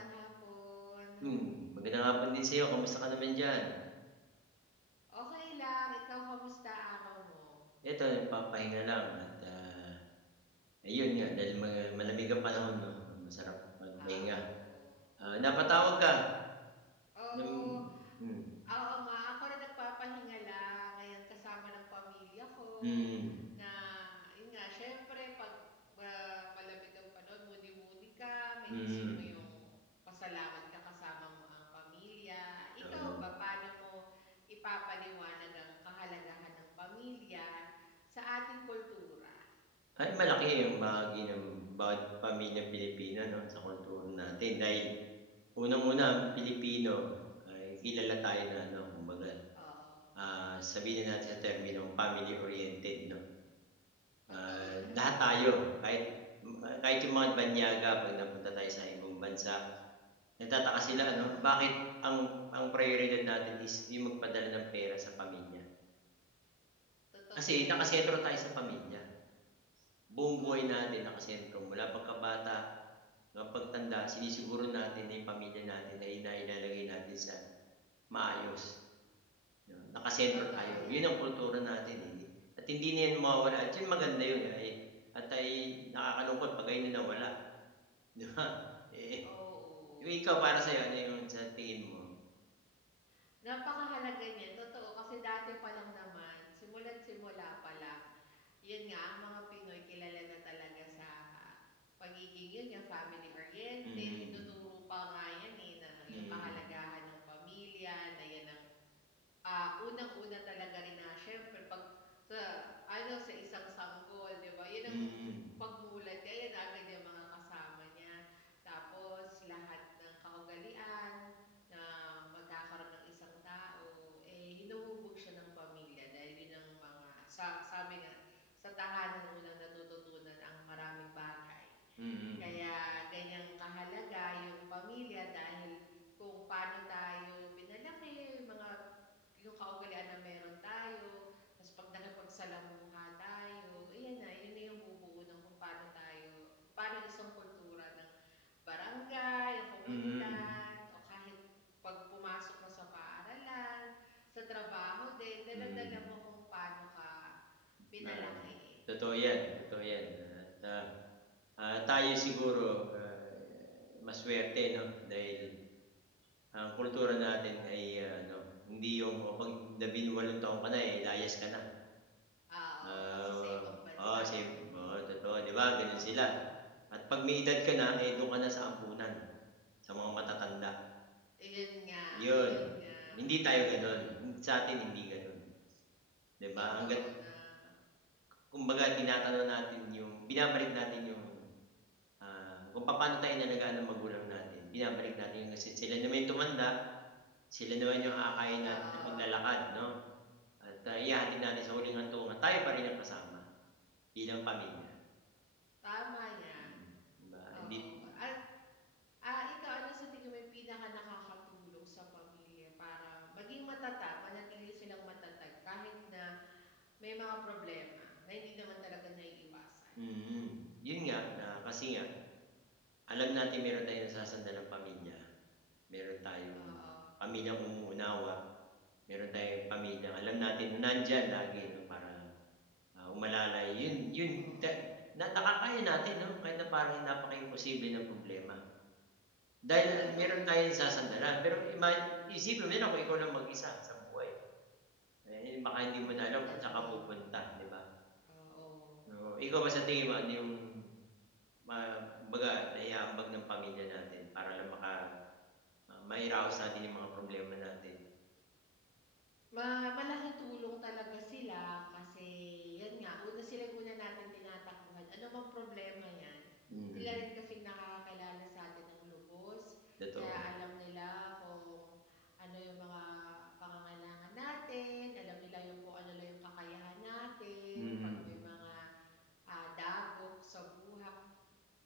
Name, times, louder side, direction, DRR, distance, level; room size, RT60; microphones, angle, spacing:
voice 1, 0.0-1.3 5.1-7.7 14.0-15.0 17.1-18.2 18.6-23.0 23.6-25.6 25.9-29.7 30.1-39.5 49.5-50.1 54.3-55.0 60.9-61.5 67.1-68.2 70.4-70.7 80.3-81.2 89.2-90.2 93.1-101.6 102.0-108.7 109.4-121.4 121.7-135.8 136.2-138.8 139.3-146.5 146.8-151.3 151.8-157.4 157.9-159.5 172.5-175.1 175.9-176.5 181.4-184.2 186.6-187.8 198.6-199.3 205.8-206.9 207.5-208.4 209.2-220.0 226.6-227.2 234.4-234.9 240.2-240.9 245.9-247.1 248.3-249.1 259.5-266.5 266.9-279.1 279.5-281.1, left 2 dB, 35° left, 0 dB, 1.0 m, -48 dB
voice 2, 1.2-3.7 7.8-10.0 10.8-13.5 13.8-14.4 15.2-16.3 17.3-17.8 18.2-18.5 22.8-23.4 28.7-29.2 32.8-33.2 40.0-44.9 45.6-47.1 47.4-49.4 50.2-53.2 54.3-56.1 56.4-59.6 60.4-61.7 62.0-65.6 67.4-69.1 70.1-72.7 73.3-77.4 78.1-78.8 79.7-82.2 82.7-84.7 85.1-87.3 88.1-88.6 88.9-89.2 90.0-92.1 103.8-104.4 106.1-106.5 114.9-115.5 132.0-132.4 149.9-150.4 155.5-155.9 158.0-158.4 158.9-160.9 161.6-165.5 166.5-171.6 172.8-176.3 176.9-179.2 179.9-180.8 182.1-182.7 183.1-185.4 186.4-187.0 188.5-191.5 192.2-196.8 197.5-198.8 199.0-199.9 200.6-203.4 204.2-204.9 206.7-206.9 207.2-208.0 220.0-222.1 223.1-225.3 225.9-226.8 227.2-228.4 229.1-232.3 232.9-234.8 235.1-238.6 239.6-244.3 245.2-246.4 246.7-247.8 249.1-250.9 251.6-255.1 255.9-258.0 266.7-267.1 270.0-270.4 277.7-278.2, right 2 dB, 90° right, 2 dB, 0.9 m, -37 dB
7.7 x 5.2 x 3.5 m, 1.2 s
head